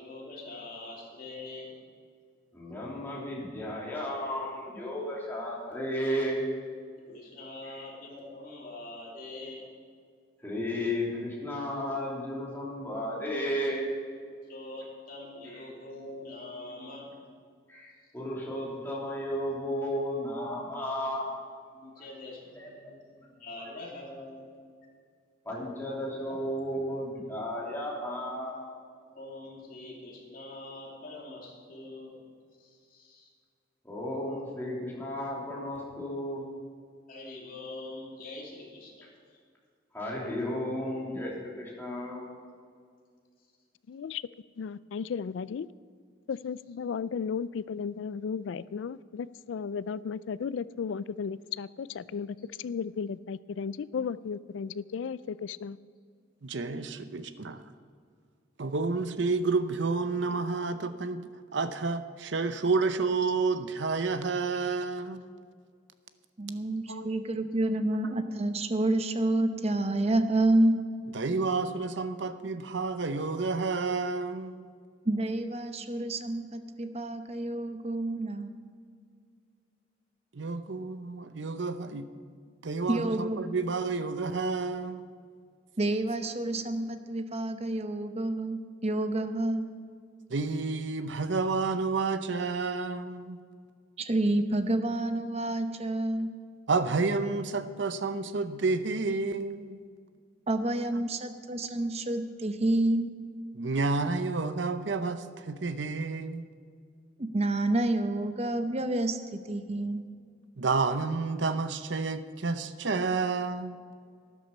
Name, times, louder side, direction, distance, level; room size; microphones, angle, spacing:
voice 1, 0.0-1.7 7.1-9.6 14.4-17.1 21.7-24.4 29.0-32.2 32.6-33.3 37.1-39.4, left 2 dB, 50° left, 3.1 m, -44 dB
voice 2, 2.5-6.4 7.6-7.8 10.4-13.9 15.5-15.6 17.7-21.3 22.6-22.7 25.4-28.6 33.8-36.4 39.9-42.2, left 1 dB, 10° left, 3.1 m, -33 dB
voice 3, 43.9-44.2 44.6-45.7 46.3-55.8, left 6 dB, 75° left, 0.3 m, -35 dB
voice 4, 56.4-57.6 58.6-61.2 61.5-65.2 66.9-67.1 71.1-74.6 80.4-82.1 82.6-85.0 90.3-93.4 96.7-99.8 103.6-106.5 110.6-113.7, right 4 dB, 65° right, 0.7 m, -30 dB
voice 5, 66.4-70.8 75.1-78.5 82.9-83.5 85.8-89.7 94.0-96.3 100.5-103.1 107.2-109.2 109.5-110.0, right 1 dB, 35° right, 0.8 m, -28 dB
12.5 x 11.0 x 5.5 m
head